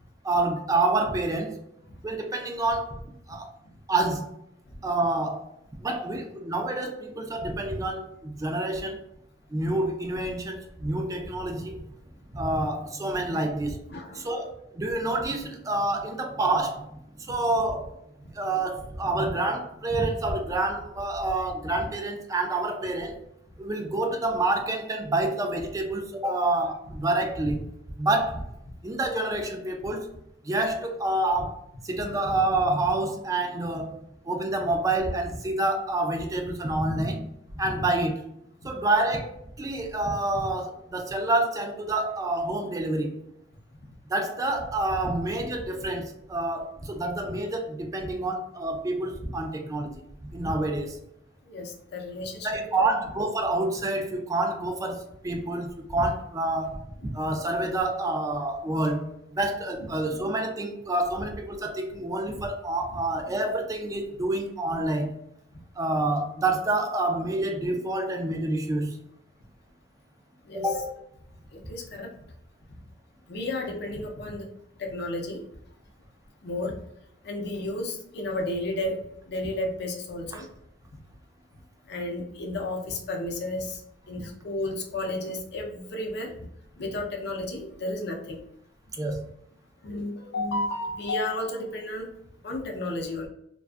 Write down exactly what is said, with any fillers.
our, our parents were depending on uh, us. Uh, but we nowadays people are depending on generation, new inventions, new technology, uh, so many like this. So do you notice uh, in the past? So uh, our grandparents, our grand uh, grandparents, and our parents will go to the market and buy the vegetables uh, directly. But in the generation, people just uh, sit in the uh, house and uh, open the mobile and see the uh, vegetables on online and buy it. So directly, uh, the seller sent to the uh, home delivery. That's the uh, major difference. Uh, so that's the major depending on uh, people on technology in nowadays. Yes, the That you relationship between can't go for outside, you can't go for people, you can't uh, uh, survey the uh, world. Best, uh, uh, so many things, uh, so many people are thinking only for uh, uh, everything is doing online. Uh, that's the uh, major default and major issues. yes, it is correct. We are depending upon the technology more, and we use in our daily day, daily life basis also, and in the office premises, in the schools, colleges, everywhere. Without technology, there is nothing. Yes. We are also dependent on technology.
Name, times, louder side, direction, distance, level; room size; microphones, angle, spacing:
voice 1, 0.2-1.6 2.0-3.0 3.3-3.5 3.9-4.3 4.8-5.5 5.8-9.0 9.5-11.8 12.3-13.8 14.1-18.0 18.3-23.2 23.6-27.6 28.0-28.5 28.8-30.1 30.4-34.0 34.3-37.2 37.5-38.3 38.6-43.2 44.1-49.9 50.3-51.0 52.4-56.8 57.1-65.2 65.8-69.0 70.5-70.8 80.3-80.5 88.9-89.2, right 2 dB, 20° right, 0.3 m, -28 dB
voice 2, 13.9-14.3 26.3-26.5 51.5-52.9 70.5-70.9 71.5-72.1 73.3-74.5 74.8-75.4 76.4-76.7 77.2-79.0 79.3-80.5 81.9-83.8 84.1-86.5 86.8-88.4 89.8-92.1 92.4-93.3, left 2 dB, 60° left, 0.5 m, -32 dB
2.3 x 2.2 x 2.4 m
head